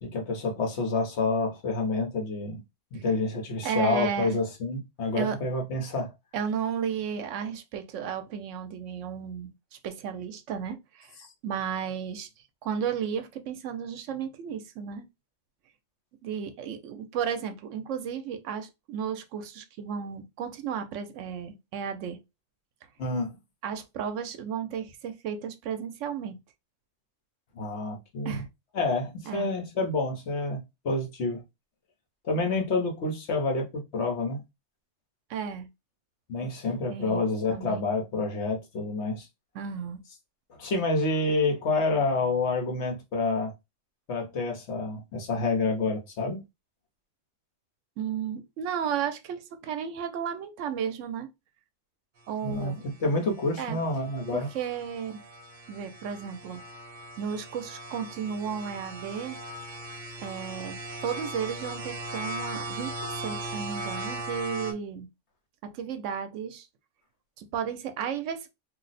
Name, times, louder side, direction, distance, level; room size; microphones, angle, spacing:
voice 1, 0.0-2.6 2.9-6.1 23.0-23.4 27.6-28.4 28.7-31.4 32.2-34.4 36.3-39.3 40.6-43.5 44.1-46.4 52.4-54.5, left 3 dB, 65° left, 1.1 m, -28 dB
voice 2, 3.6-4.4 5.2-5.4 6.3-9.5 9.8-11.2 11.4-12.3 12.6-15.1 16.2-22.2 23.6-26.4 28.2-28.5 29.3-29.5 35.3-35.7 36.9-37.8 39.5-40.0 48.0-51.3 52.3-52.8 53.6-53.8 54.3-55.2 55.7-56.6 57.2-59.4 60.2-65.1 65.6-66.7 67.4-68.5, right 7 dB, 80° right, 0.9 m, -33 dB
sound 1, 52.4-64.7, right 1 dB, 50° right, 0.7 m, -39 dB
2.7 x 2.0 x 4.0 m
omnidirectional pair, 1.3 m